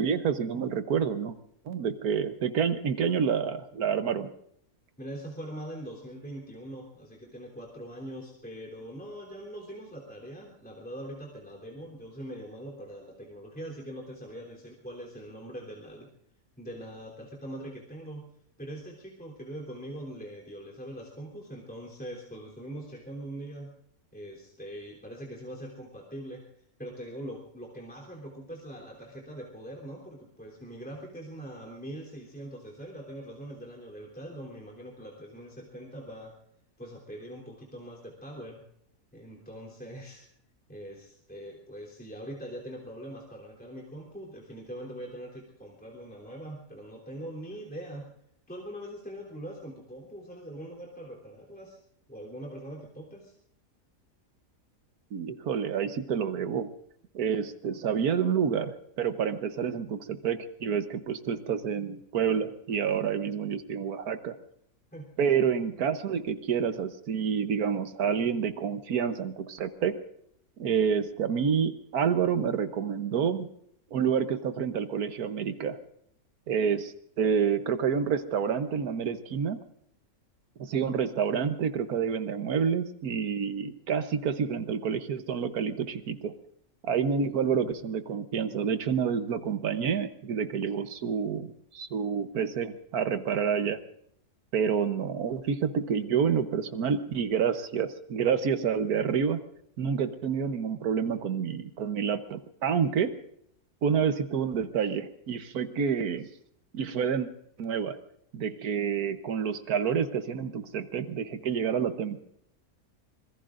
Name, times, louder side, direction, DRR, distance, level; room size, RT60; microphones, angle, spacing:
voice 1, 0.0-1.3 1.6-4.3 55.1-56.7 57.1-64.3 65.2-70.0 70.6-73.5 73.9-75.8 76.5-79.6 80.6-86.3 86.8-93.8 94.5-99.4 99.8-103.1 103.8-106.3 106.7-107.3 107.6-108.0 108.3-112.2, right 7 dB, 80° right, 10 dB, 1.5 m, -28 dB
voice 2, 5.0-16.1 16.6-18.3 18.6-23.7 24.1-26.4 26.8-36.3 36.8-38.6 39.1-40.3 40.7-48.1 48.5-51.8 52.1-53.3 64.9-65.1, right 1 dB, 5° left, -3 dB, 3.3 m, -42 dB
26.0 x 21.5 x 2.6 m, 0.69 s
omnidirectional pair, 1.6 m